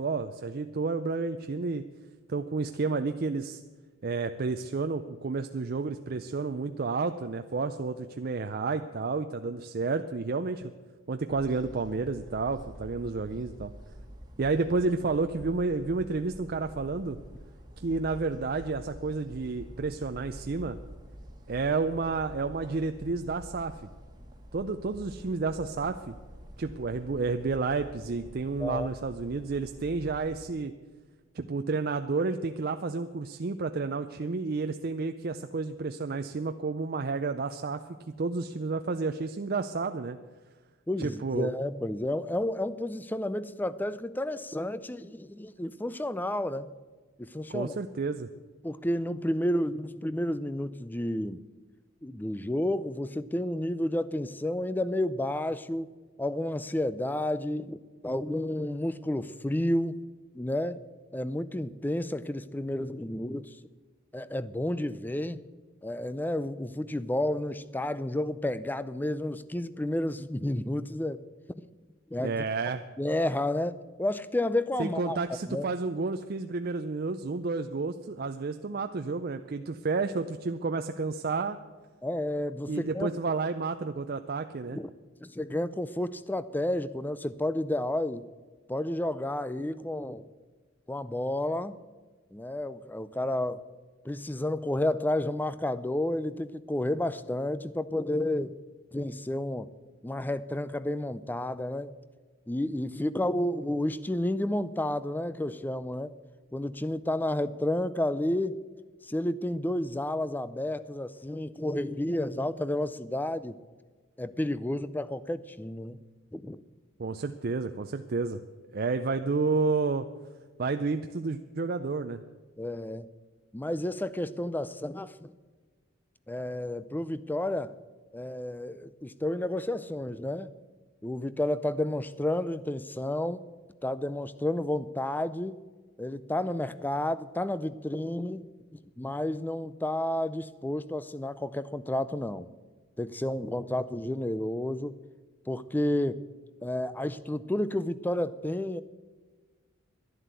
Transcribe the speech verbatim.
Ó, se ajeitou o Bragantino e estão com um esquema ali que eles é, pressionam, no começo do jogo eles pressionam muito alto, né? Forçam o outro time a errar e tal, e tá dando certo. E realmente, ontem quase ganhando o Palmeiras e tal, tá ganhando os joguinhos e tal. E aí depois ele falou que viu uma, viu uma entrevista de um cara falando que, na verdade, essa coisa de pressionar em cima é uma, é uma diretriz da S A F. Todo, todos os times dessa S A F, tipo R B Leipzig, tem um lá nos Estados Unidos, eles têm já esse... Tipo, o treinador ele tem que ir lá fazer um cursinho para treinar o time e eles têm meio que essa coisa de pressionar em cima como uma regra da S A F que todos os times vão fazer. Eu achei isso engraçado, né? Pois tipo... é, pois é. É um, é um posicionamento estratégico interessante e, e, e funcional, né? E funcional. Com certeza. Porque no primeiro, nos primeiros minutos de, do jogo, você tem um nível de atenção ainda meio baixo, alguma ansiedade, algum músculo frio, né? É muito intenso aqueles primeiros minutos. É, é bom de ver. É, né? O, o futebol no estádio, um jogo pegado mesmo, nos quinze primeiros minutos é, é, é. guerra, né? Eu acho que tem a ver com a Sem marca, contar que se tu né? faz um gol nos quinze primeiros minutos, um, dois gols, tu, às vezes tu mata o jogo, né? Porque tu fecha, outro time começa a cansar é, você e depois ganha... tu vai lá e mata no contra-ataque, né? Você ganha conforto estratégico, né? Você pode, pode jogar aí com, com a bola, né? O, o cara... precisando correr atrás do marcador, ele tem que correr bastante para poder vencer um, uma retranca bem montada, né? E, e fica o, o estilingue montado, né? Que eu chamo, né? Quando o time está na retranca ali, se ele tem dois alas abertas assim, correrias, alta velocidade, é perigoso para qualquer time, né? Com certeza, com certeza. É, e vai do, vai do ímpeto do jogador, né? É. Mas essa questão da S A F, é, para o Vitória, é, estão em negociações, né? O Vitória está demonstrando intenção, está demonstrando vontade, ele está no mercado, está na vitrine, mas não está disposto a assinar qualquer contrato, não. Tem que ser um contrato generoso, porque é, a estrutura que o Vitória tem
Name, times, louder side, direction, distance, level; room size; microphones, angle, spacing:
voice 1, 0.0-1.8 2.3-3.6 4.0-10.7 11.1-13.7 14.4-17.2 17.8-20.8 21.5-23.7 24.5-26.1 26.6-30.7 31.3-37.8 38.2-40.2 41.0-41.5 47.5-48.3 72.2-72.8 74.8-81.6 82.7-84.8 117.0-118.4 118.7-120.1 120.6-122.2, right 4 dB, 45° right, 0.5 m, -31 dB
sound 1, 11.3-30.5, equal, 20° right, 1.6 m, -48 dB
voice 2, 40.9-46.7 47.2-47.7 48.6-51.4 52.0-55.9 56.2-60.0 60.3-60.8 61.1-63.6 64.1-65.4 65.8-71.2 72.1-72.4 73.0-75.2 75.5-75.7 82.0-83.1 84.7-84.9 85.2-88.3 88.7-90.3 90.9-91.8 92.3-93.6 94.0-98.5 98.9-99.7 100.0-102.0 102.5-106.1 106.5-108.6 109.0-113.6 114.2-116.0 116.3-116.6 122.6-123.1 123.5-125.3 126.3-127.8 128.1-130.5 131.0-133.4 133.8-135.6 136.0-142.5 143.0-145.0 145.5-146.2 146.6-148.8, left 1 dB, 10° left, 0.4 m, -31 dB
11.0 x 11.0 x 8.2 m
head